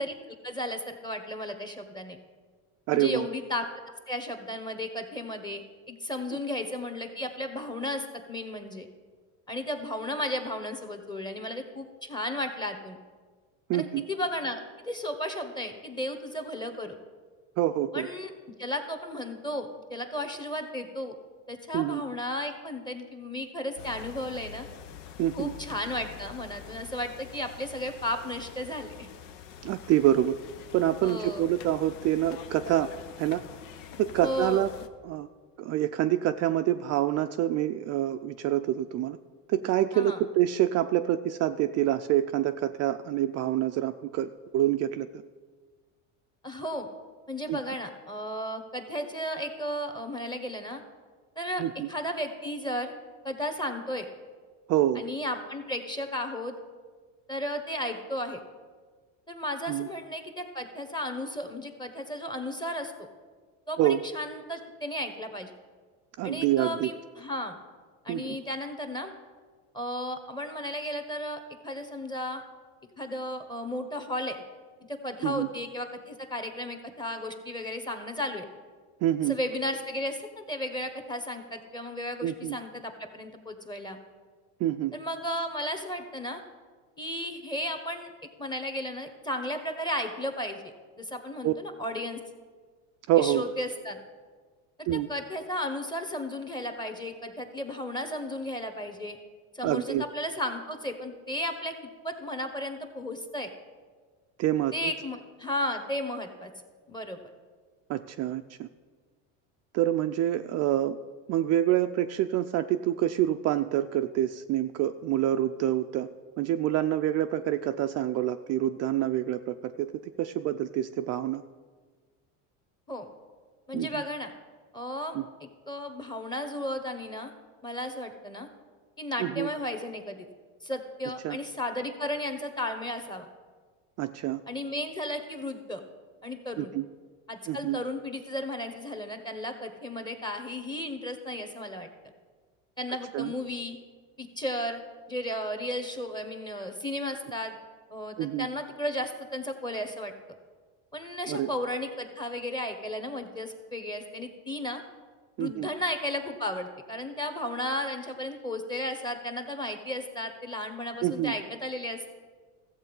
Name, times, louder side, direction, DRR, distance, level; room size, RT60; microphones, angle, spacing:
voice 1, 0.0-2.2 2.9-3.6 4.1-8.9 9.5-13.0 13.7-17.0 17.9-18.3 18.6-21.2 21.5-24.7 25.3-29.1 31.0-31.5 34.2-34.7 39.9-40.2 46.4-46.9 47.3-50.8 51.4-51.6 51.9-52.9 53.2-54.1 54.9-56.5 57.3-58.4 59.3-62.9 63.7-65.5 66.2-67.6 68.0-69.1 69.7-72.4 73.0-74.4 74.9-78.5 79.3-84.0 84.9-86.4 87.0-88.1 88.4-92.2 93.2-94.0 94.8-99.2 99.5-101.7 102.0-103.5 104.7-106.5 106.9-107.2 122.9-123.1 123.7-124.3 124.7-127.3 127.6-128.5 129.0-130.3 130.6-133.3 134.5-135.8 136.2-136.7 137.3-141.9 142.8-143.8 144.2-144.8 145.1-147.6 147.9-150.1 150.9-154.8 155.4-162.1, left 1 dB, 10° left, 6 dB, 1.3 m, -34 dB
voice 2, 2.9-3.3 13.7-14.0 17.6-18.1 21.7-22.0 25.2-25.5 29.6-30.3 30.7-32.9 33.2-33.4 34.0-34.7 35.0-35.3 35.6-39.2 39.5-45.1 47.5-47.6 51.6-51.9 54.7-55.0 59.7-59.9 63.8-64.0 66.2-66.9 68.1-68.4 75.2-75.5 79.0-79.4 82.2-82.6 84.6-84.9 91.4-91.5 93.1-93.4 94.9-95.1 99.6-100.0 104.4-104.9 107.9-108.7 109.7-111.0 111.3-116.1 116.4-119.9 120.2-121.4 123.7-124.0 125.1-125.3 129.2-129.5 131.2-131.4 134.0-134.4 136.6-136.9 137.5-137.8 143.1-143.3 148.2-148.5 151.3-151.5 155.4-155.7 161.0-161.4, right 12 dB, 45° right, 7 dB, 0.4 m, -26 dB
sound 1, 23.8-34.9, left 8 dB, 85° left, 0.8 m, -45 dB
13.5 x 7.9 x 5.4 m, 1.5 s
supercardioid pair, 110°, 37 cm